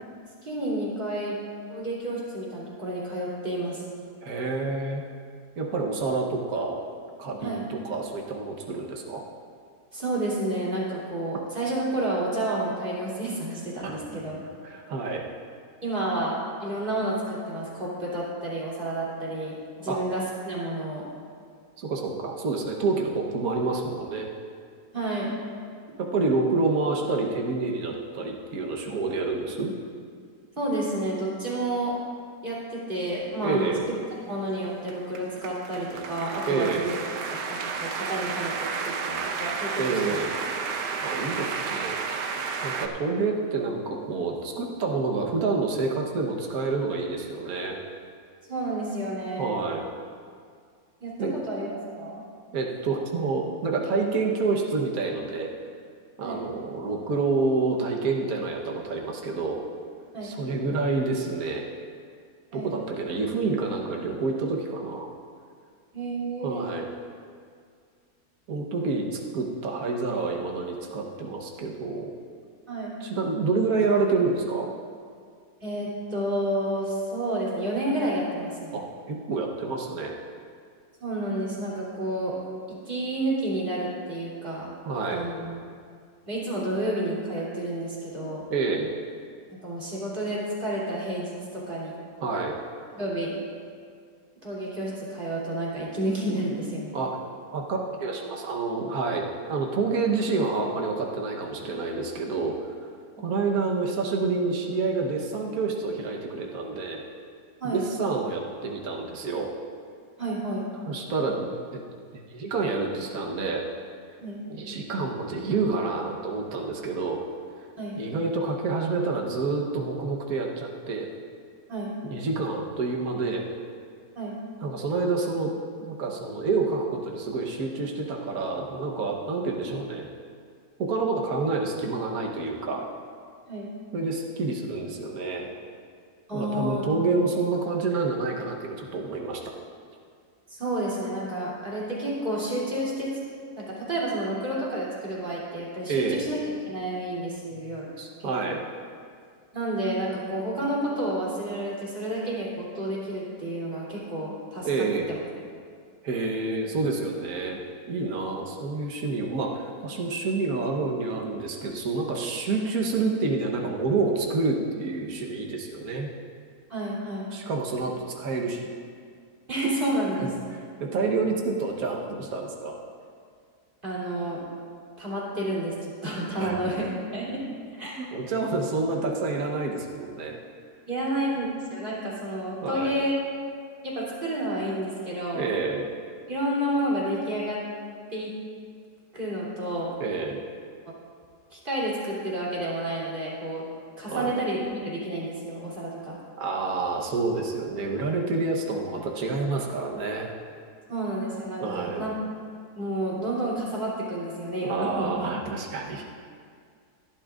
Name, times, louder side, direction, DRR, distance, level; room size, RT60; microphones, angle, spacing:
voice 1, 0.4-1.3 1.7-3.8 7.4-7.6 9.9-14.3 15.8-21.1 24.9-25.3 30.6-31.9 32.4-33.7 34.3-36.9 37.5-40.2 48.5-49.5 51.0-51.7 51.9-52.2 56.2-56.4 60.1-60.3 62.5-62.7 65.9-66.6 72.7-72.9 75.6-78.7 81.0-82.3 82.8-84.7 85.1-85.5 86.2-88.4 89.6-92.0 92.9-93.3 94.4-96.9 103.2-103.3 107.6-107.8 110.2-110.7 114.2-114.4 117.8-118.0 121.7-121.9 124.1-124.3 133.5-133.7 136.3-136.8 140.5-143.2 143.6-146.4 146.7-147.9 148.2-148.6 149.5-154.7 166.7-167.3 169.5-170.3 173.8-174.4 175.0-177.4 177.7-178.0 180.9-183.1 183.8-185.4 186.3-187.6 188.1-188.3 189.1-189.9 191.5-193.6 194.0-196.2 200.9-202.1 202.7-205.3, right 1 dB, 30° right, -7 dB, 3.3 m, -30 dB
voice 2, 4.2-5.0 5.6-6.8 7.2-9.2 13.8-15.2 19.9-20.0 21.8-24.3 26.0-29.7 33.4-33.8 36.5-36.8 39.8-40.3 41.0-42.0 42.6-47.8 49.4-49.8 51.2-51.3 52.5-55.5 56.2-59.6 60.2-61.6 62.5-65.1 66.4-66.9 68.5-72.1 73.0-74.7 78.7-80.1 84.8-85.2 88.5-88.9 92.2-92.6 96.9-97.2 97.5-102.7 103.2-107.0 107.6-109.5 110.9-111.8 112.1-113.6 114.5-117.2 118.0-121.1 122.0-123.4 124.6-125.5 125.8-130.1 130.8-132.8 133.9-135.5 136.3-139.5 145.9-146.3 147.5-147.6 148.0-148.6 154.6-155.1 156.0-157.6 157.9-166.1 167.3-168.7 170.2-170.3 170.8-172.7 176.4-176.8 178.0-180.4 182.6-183.0 185.3-185.9 190.0-190.4 194.1-194.3 196.4-200.3 201.6-202.0 204.6-206.0, right 3 dB, 65° right, 0 dB, 1.6 m, -28 dB
sound 1, 33.6-42.9, right 5 dB, 85° right, 1.4 m, -32 dB
17.0 x 12.0 x 2.5 m, 2.1 s
omnidirectional pair, 1.7 m